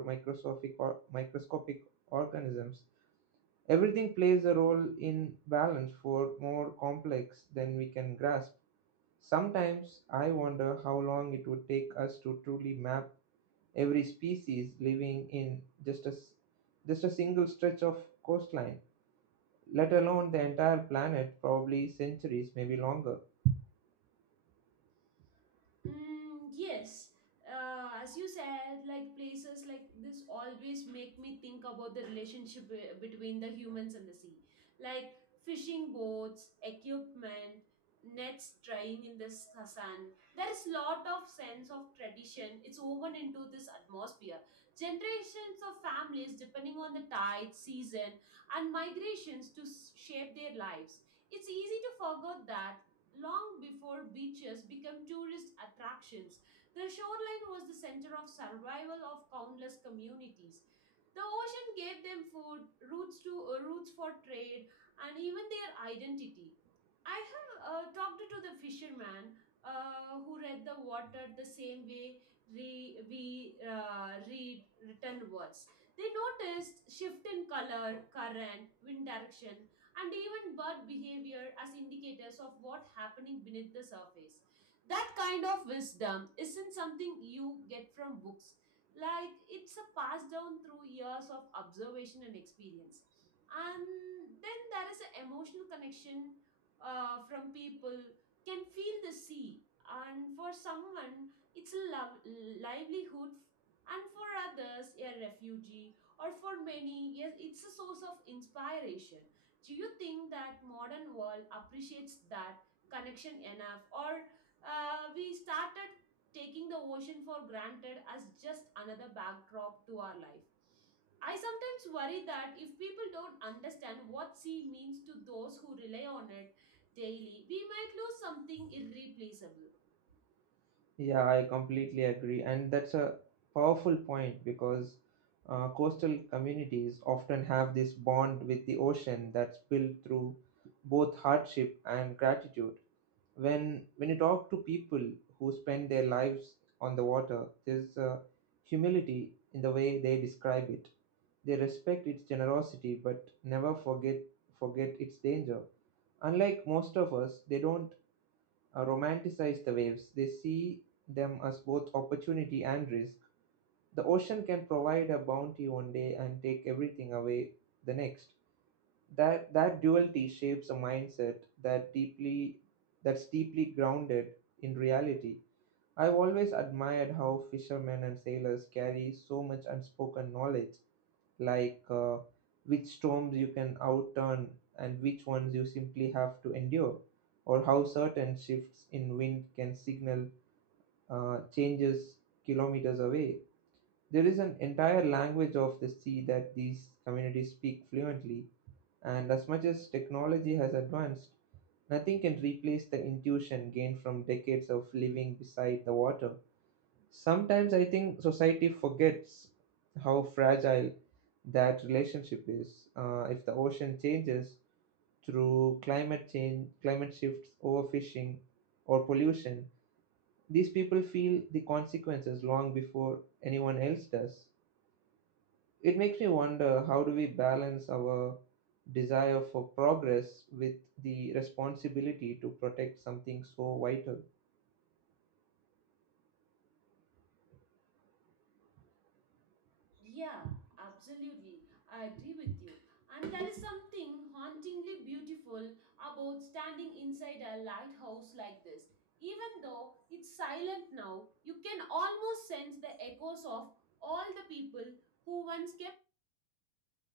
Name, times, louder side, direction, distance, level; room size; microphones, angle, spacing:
voice 1, 0.0-1.8 2.1-2.7 3.7-8.5 9.2-13.1 13.7-16.3 16.8-18.8 19.7-23.2 131.0-133.2 133.5-134.9 135.5-140.4 140.8-142.7 143.4-146.5 146.8-148.2 148.7-150.8 151.4-154.2 154.6-155.6 156.2-157.9 158.7-160.8 161.1-163.1 163.9-167.5 167.8-168.2 169.1-171.4 171.6-172.5 173.0-174.3 174.6-175.4 176.0-180.7 181.4-182.3 182.7-187.0 187.5-190.3 191.1-192.1 192.4-193.4 194.1-198.4 199.0-201.3 201.9-206.4 207.1-209.5 210.0-210.9 211.4-214.5 215.2-218.4 218.9-219.6 220.5-224.4 225.8-228.4 228.9-230.8 231.0-234.2, right 9 dB, 80° right, 1.8 m, -33 dB
voice 2, 25.8-27.1 27.4-37.6 38.0-52.8 53.1-60.6 61.2-66.5 67.0-84.3 84.5-88.5 88.9-93.0 93.5-96.3 96.8-98.1 98.5-99.6 99.8-103.4 103.9-109.2 109.6-112.6 112.9-116.0 116.3-120.4 121.2-129.7 240.0-248.9 249.2-253.7 254.0-255.0 255.3-255.9, right 4 dB, 45° right, 1.9 m, -44 dB
5.4 x 4.0 x 5.1 m
omnidirectional pair, 4.1 m